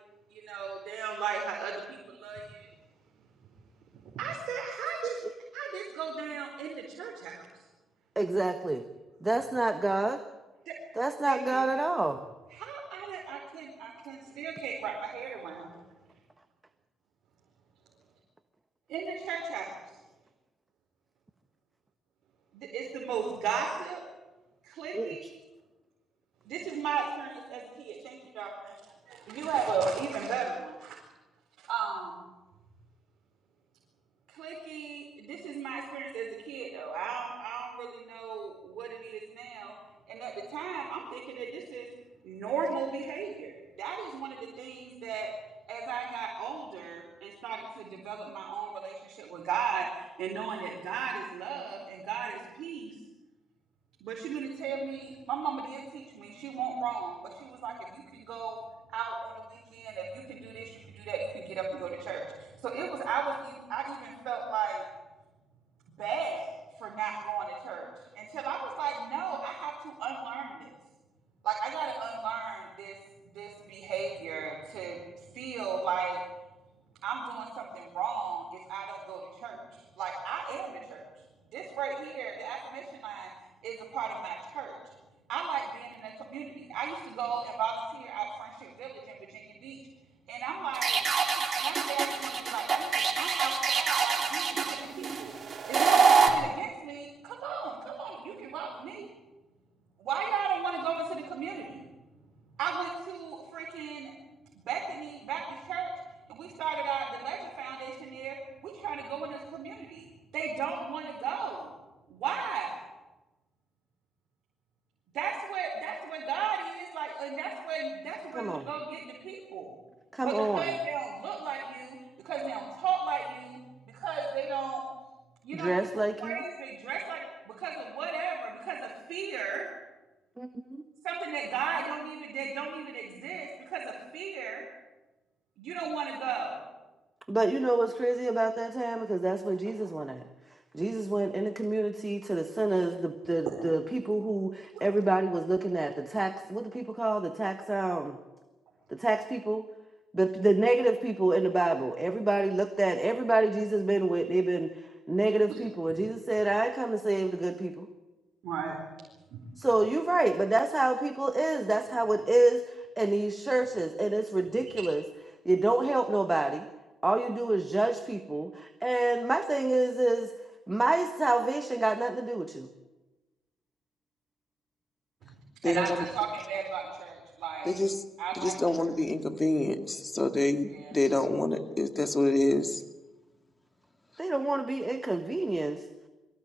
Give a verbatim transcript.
you know, they don't like how other people love you. I said, how did how this go down in the church house? Exactly. That's not God. That's not God at all. How I I can I can still can't wrap my head around. In the church house, it's the most gossip, clicky. This is my experience as a kid. Thank you, Doctor. You have an even better one. Um, clicky. This is my experience as a kid, though. I don't, I don't really know what it is now. And at the time, I'm thinking that this is normal behavior. That is one of the things that, as I got older and started to develop my own relationship with God, and knowing that God is love and God is peace. But she gonna tell me, my mama did teach me, she wasn't wrong, but she was like, if you can go out on the weekend, if you can do this, you can do that, you can get up and go to church. So it was, I was, I even felt like bad for not going to church until I was like, no, I have to unlearn this. Like I gotta unlearn this, this behavior to feel like I'm doing something wrong if I don't go to church. Like I am the church. This right here, the affirmation line, is a part of my church. I like being in a community. I used to go and volunteer out Friendship Village in Virginia Beach, and I'm like, and I'm there, like, I'm if you're against me, come on, come on, you can rock with me. Why y'all don't want to go into the community? I went to freaking Bethany Baptist Church, and we started our the Legend Foundation there. We trying to go into the community. They don't want to go. Why? That's where that's where God is, like, and that's where that's where you go get the people. Come but on. Because they don't look like you, because they don't talk like you, because they don't, you know, dress like you. They dress like because of whatever, because of fear, mm-hmm. something that God don't even that don't even exist. Because of fear, you don't want to go. But you know what's crazy about that time? Because that's where Jesus went at. Jesus went in the community to the sinners, the, the, the people who everybody was looking at, the tax, what do people call the tax, um, the tax people, the, the negative people in the Bible. Everybody looked at, everybody Jesus been with, they've been negative people. And Jesus said, I ain't come to save the good people. Right. So you're right, but that's how people is. That's how it is in these churches. And it's ridiculous. You don't help nobody. All you do is judge people. And my thing is, is, my salvation got nothing to do with you. They, and I'm just talking bad about church. Like, they just they just don't want to be inconvenienced, so they yeah. they don't want to. If that's what it is, they don't want to be inconvenienced.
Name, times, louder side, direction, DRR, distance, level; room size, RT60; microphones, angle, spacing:
voice 1, 0.3-2.7 4.1-5.2 5.5-7.5 10.7-11.6 12.5-15.8 18.9-19.7 22.5-24.0 24.6-25.4 26.4-31.0 31.6-32.2 34.3-39.7 40.1-41.9 42.2-45.3 45.7-52.9 54.0-58.6 58.9-64.8 66.0-70.7 71.4-73.0 73.3-76.2 77.0-81.0 81.5-83.3 83.6-84.8 85.3-89.8 90.3-91.0 91.6-95.4 95.7-99.1 100.0-101.8 102.6-104.1 104.5-105.9 106.3-108.4 108.6-110.1 110.3-111.8 112.1-112.9 115.1-119.8 120.2-123.6 123.9-124.8 125.4-125.8 126.2-129.7 131.0-134.6 135.6-136.6 143.5-143.6 155.5-155.6 158.4-158.8 159.3-159.4 164.7-164.8 175.2-175.4 175.6-177.8 178.2-178.9 180.7-180.9, right 6 dB, 80° right, -1 dB, 4.3 m, -36 dB
voice 2, 8.2-8.8 9.2-10.2 11.0-12.3 24.9-25.1 118.3-118.7 120.1-120.7 125.5-126.4 130.4-130.8 137.3-140.2 140.7-148.2 148.9-149.6 150.1-157.9 159.6-165.0 165.4-166.6 167.0-170.3 170.7-172.7 184.2-185.9, right 2 dB, 15° right, 8 dB, 1.3 m, -28 dB
sound 1, 90.7-96.3, right 5 dB, 50° right, 3.8 m, -26 dB
voice 3, 175.6-176.0 177.7-177.9 178.3-182.8, left 2 dB, 20° left, 6 dB, 2.1 m, -27 dB
24.0 x 16.0 x 8.8 m, 1.1 s
cardioid pair, 90°, 0 cm